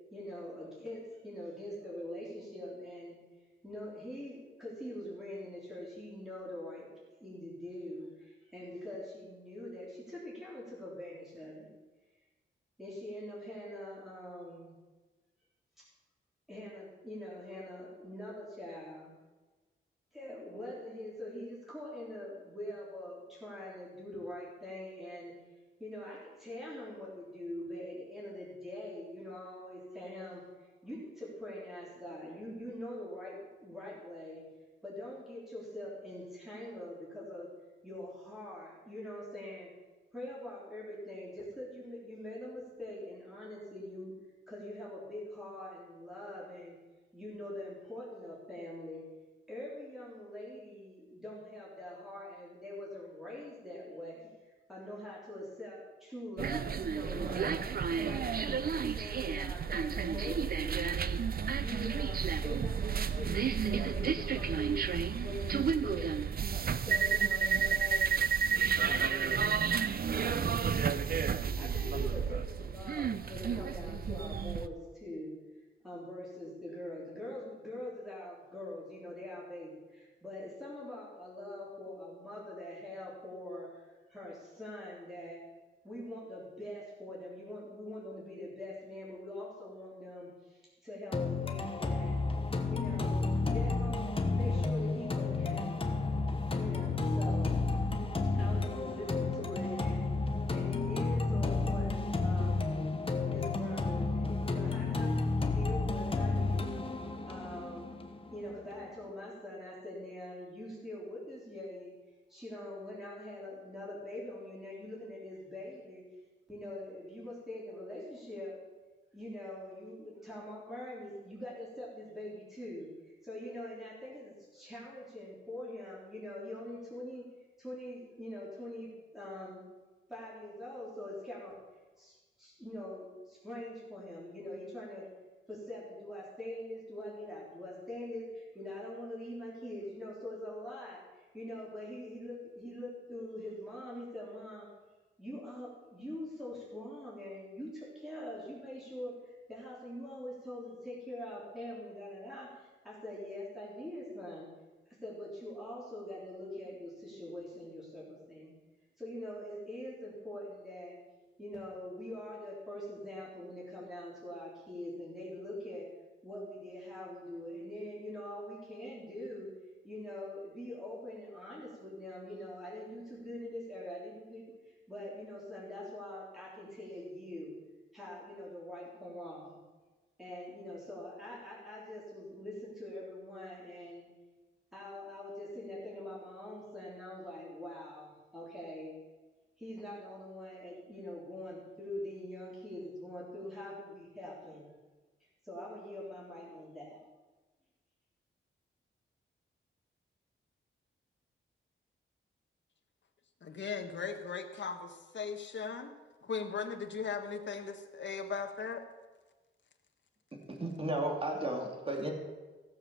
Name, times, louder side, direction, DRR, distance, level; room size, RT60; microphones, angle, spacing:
voice 1, 0.1-3.2 3.6-6.9 7.2-11.7 12.8-14.7 15.8-15.9 16.5-19.1 20.1-25.3 25.8-34.4 34.8-37.5 37.8-39.7 40.1-44.1 44.5-46.8 47.1-49.0 49.5-54.3 54.7-57.7 58.0-60.9 61.5-64.8 65.2-66.2 66.8-69.7 70.1-70.8 71.6-75.3 75.8-83.8 84.1-85.4 85.8-92.2 92.7-95.7 96.6-97.6 98.3-102.7 103.2-106.9 107.3-107.9 108.3-111.9 112.3-116.0 116.5-118.6 119.1-127.3 127.6-129.7 130.1-131.6 132.0-135.1 135.5-144.7 145.2-154.5 154.9-158.5 159.0-161.0 161.4-165.9 166.2-169.5 169.8-177.5 177.9-179.6 180.2-184.0 184.7-188.9 189.6-194.7 195.4-197.0, left 1 dB, ahead, -6 dB, 3.8 m, -44 dB
sound 1, 56.4-74.7, right 7 dB, 50° right, 0.5 m, -31 dB
sound 2, 91.1-109.1, left 3 dB, 25° left, 1.1 m, -32 dB
voice 2, 203.4-205.9 206.2-208.8, left 5 dB, 65° left, 6 dB, 1.4 m, -38 dB
voice 3, 210.6-212.1, right 1 dB, 30° right, 2 dB, 2.5 m, -34 dB
16.0 x 7.2 x 7.2 m, 1.2 s
wide cardioid pair, 135°, 20 cm